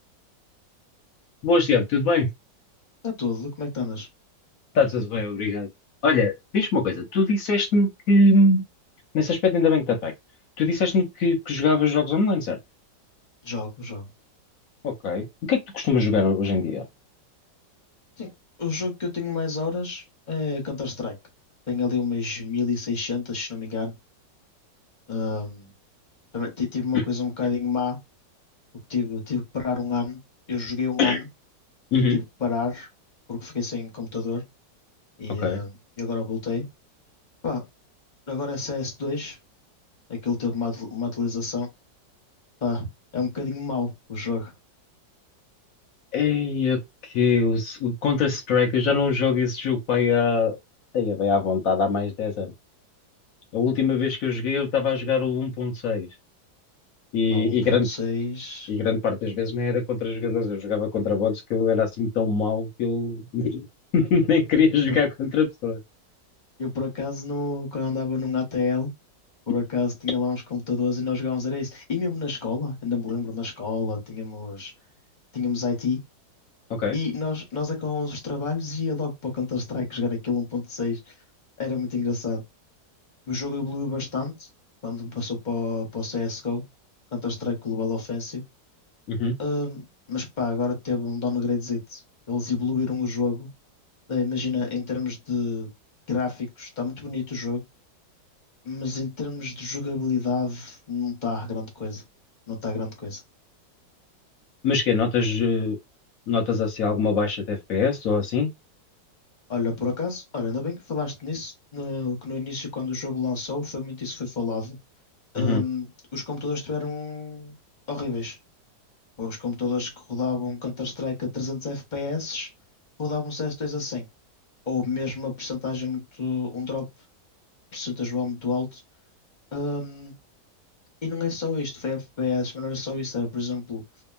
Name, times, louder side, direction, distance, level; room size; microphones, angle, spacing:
voice 1, 1.4-2.3 4.7-5.7 6.0-8.6 9.1-10.1 10.6-12.6 14.8-16.8 26.9-27.0 31.0-31.2 31.9-32.2 35.4-35.6 46.1-50.6 50.9-52.5 53.5-56.1 57.1-57.9 58.7-63.7 63.9-65.8 76.7-77.0 89.1-89.4 104.6-105.8 106.3-108.5 115.3-115.6, left 4 dB, 65° left, 0.9 m, -23 dB
voice 2, 3.0-4.1 13.4-14.1 18.2-18.3 18.6-21.1 21.7-23.9 25.1-25.7 26.3-28.0 28.9-30.2 30.5-31.3 32.0-32.9 33.3-34.4 35.2-36.7 37.4-37.6 38.3-39.4 40.1-41.7 42.6-42.9 43.1-44.5 57.3-58.7 64.9-65.0 66.6-68.9 69.5-74.7 75.3-76.0 76.9-81.0 81.6-82.4 83.3-84.5 84.8-86.6 87.1-88.4 89.4-92.0 92.3-93.5 94.1-95.7 96.1-97.6 98.6-102.0 102.5-103.2 109.5-114.8 115.3-117.6 117.9-118.4 119.2-122.5 123.0-124.0 124.7-126.9 127.7-128.8 129.5-130.2 131.0-133.8, left 4 dB, 35° left, 0.8 m, -29 dB
2.8 x 2.5 x 2.3 m
omnidirectional pair, 1.9 m